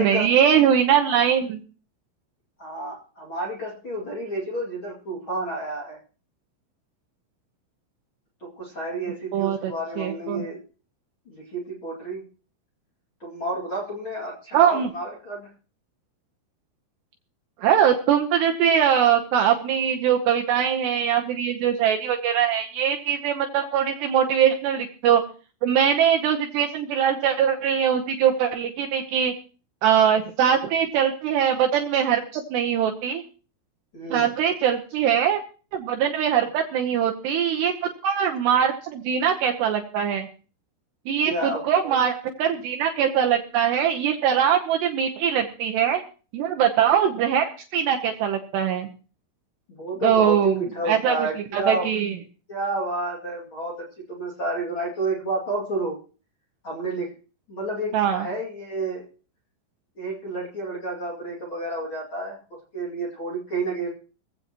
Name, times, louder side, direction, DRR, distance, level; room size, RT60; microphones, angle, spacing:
voice 1, 0.0-1.6 9.3-9.7 10.0-10.4 14.5-14.9 17.6-25.2 25.6-29.3 29.8-33.2 34.1-35.4 35.7-37.7 38.0-40.3 41.1-46.0 46.3-48.9 50.0-52.1 57.9-58.3, right 9 dB, 75° right, 3 dB, 2.6 m, -22 dB
voice 2, 2.6-6.0 8.4-10.6 11.3-12.2 13.2-15.5 33.9-34.3 41.2-42.0 49.8-51.9 52.5-56.0 56.6-57.1 57.5-59.0 60.0-63.9, right 2 dB, 40° left, -5 dB, 2.0 m, -30 dB
20.0 x 15.5 x 3.0 m, 0.38 s
omnidirectional pair, 6.0 m